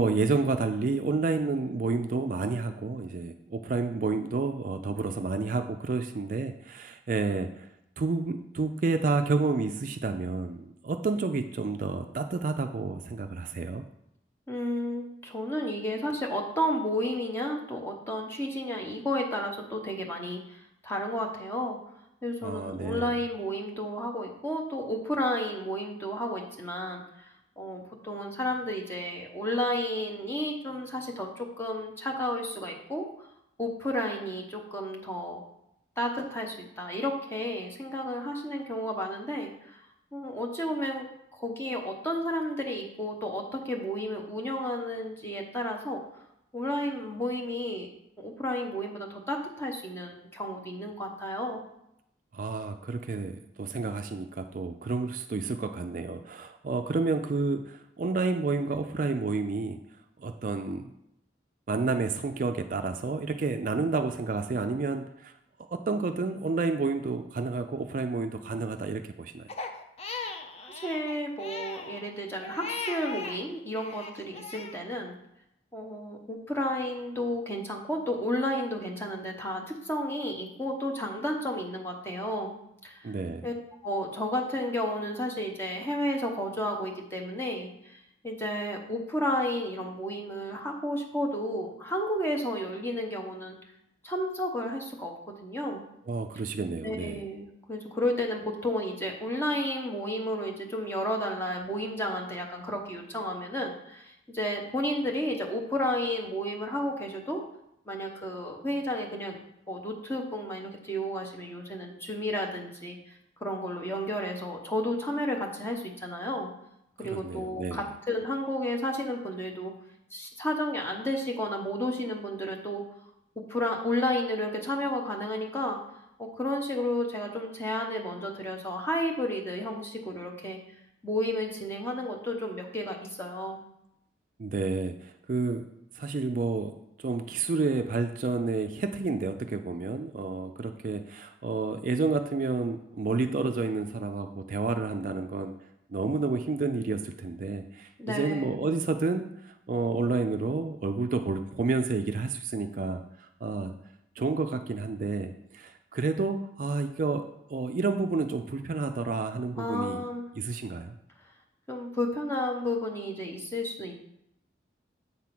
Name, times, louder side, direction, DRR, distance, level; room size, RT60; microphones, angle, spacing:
voice 1, 0.0-7.7 8.0-13.8 22.4-23.1 52.3-59.8 60.2-60.9 61.7-65.3 65.7-69.5 83.0-83.5 96.1-97.2 117.0-117.8 134.4-135.7 136.0-145.5 145.9-153.7 154.2-160.0 160.4-161.0, right 3 dB, 45° right, 7 dB, 0.3 m, -30 dB
voice 2, 14.5-21.8 22.2-27.0 27.6-33.1 33.6-35.4 36.0-39.8 40.1-41.1 41.3-46.0 46.5-47.9 48.2-51.6 70.6-75.2 75.7-82.6 82.8-83.1 83.4-83.5 83.8-93.6 94.0-95.8 96.8-107.4 107.9-109.4 109.7-113.1 113.4-116.5 117.0-119.7 120.1-122.8 123.5-125.8 126.2-130.6 131.0-133.6 148.0-148.6 159.6-160.3 161.7-163.9, left 1 dB, 15° left, 0 dB, 0.9 m, -32 dB
Crying sobbing, 69.5-73.4 73.8-74.8, left 4 dB, 35° left, 0.5 m, -38 dB
8.0 x 3.6 x 5.9 m, 0.80 s
head